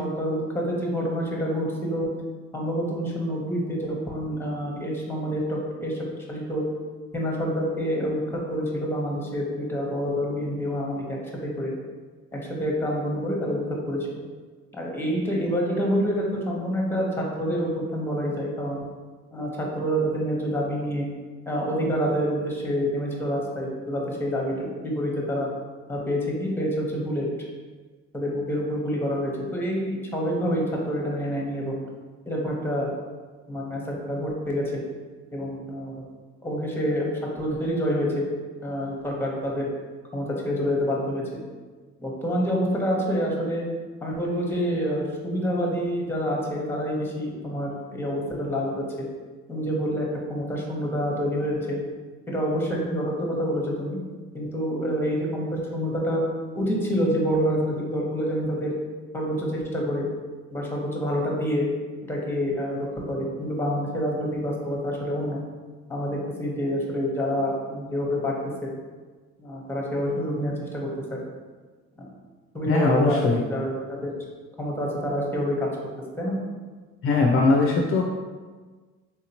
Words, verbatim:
সরকার উৎখাতের যে ঘটনা সেটা ঘটছিল সম্ভবত উনিশশো নব্বইতে, যখন এস মোহাম্মদ এরশাদ শাসিত সেনা সরকারকে উৎখাত করেছিল বাংলাদেশের দুইটা বড় দল বিএনপি এবং আওয়ামী লীগ একসাথে করে একসাথে একটা আন্দোলন করে তারা উৎখাত করেছিল। আর এইটা এবার যেটা হলো এটা তো সম্পূর্ণ একটা ছাত্রদের অভ্যুত্থান বলাই যায়, কারণ ছাত্ররা তাদের ন্যায্য দাবি নিয়ে অধিকার আদায়ের উদ্দেশ্যে নেমেছিল রাস্তায়, যাতে সেই দাবিটির বিপরীতে তারা পেয়েছে কি পেয়েছে হচ্ছে বুলেট, তাদের বুকের উপর গুলি করা হয়েছে। তো এই স্বাভাবিকভাবেই ছাত্ররা এটা মেনে নেয়নি এবং এরকম একটা ম্যাসাকার ঘটতে গেছে এবং অবশেষে ছাত্রদেরই জয় হয়েছে, সরকার তাদের ক্ষমতা ছেড়ে চলে যেতে বাধ্য হয়েছে। বর্তমান যে অবস্থাটা আছে আসলে আমি বলবো যে সুবিধাবাদী যারা আছে তারাই বেশি তোমার এই অবস্থাটা লাভ করছে। তুমি যে বললে একটা ক্ষমতার শূন্যতা তৈরি হয়েছে, এটা অবশ্যই একটা যথার্থ কথা বলেছো তুমি, কিন্তু এই যে ক্ষমতার শূন্যতাটা উচিত ছিল যে বড় রাজনৈতিক দলগুলো যেন তাদের সর্বোচ্চ চেষ্টা করে বা সর্বোচ্চ ভালোটা দিয়ে এটাকে রক্ষা করে, কিন্তু বাংলাদেশের রাজনৈতিক বাস্তবতা আসলে অন্য। আমরা দেখতেছি যে আসলে যারা যেভাবে পারতেছে তারা সেভাবে সুযোগ নেওয়ার চেষ্টা করতেছে, যাদের ক্ষমতা আছে তারা সেভাবে কাজ করতেছে, তাই না? হ্যাঁ, বাংলাদেশে তো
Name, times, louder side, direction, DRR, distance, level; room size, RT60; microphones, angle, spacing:
voice 1, 0.0-2.1 2.5-5.9 6.3-6.6 7.1-11.7 12.3-14.2 14.7-18.8 19.3-21.1 21.4-25.5 25.9-27.3 28.1-31.8 32.3-32.9 33.5-34.8 35.3-36.0 36.4-37.1 37.4-38.3 38.6-39.7 40.1-41.2 42.0-43.6 44.0-49.1 49.5-51.8 52.3-54.0 54.3-56.2 56.5-58.8 59.1-60.0 60.5-61.6 62.1-65.4 65.9-68.3 69.4-71.2 72.5-73.2 73.5-74.1 74.6-75.7 76.2-76.4, equal, 5° left, -2 dB, 0.9 m, -27 dB
voice 2, 72.7-73.5 77.0-78.0, left 3 dB, 45° left, 0 dB, 0.4 m, -20 dB
3.6 x 2.8 x 2.8 m, 1.4 s
cardioid pair, 90°, 30 cm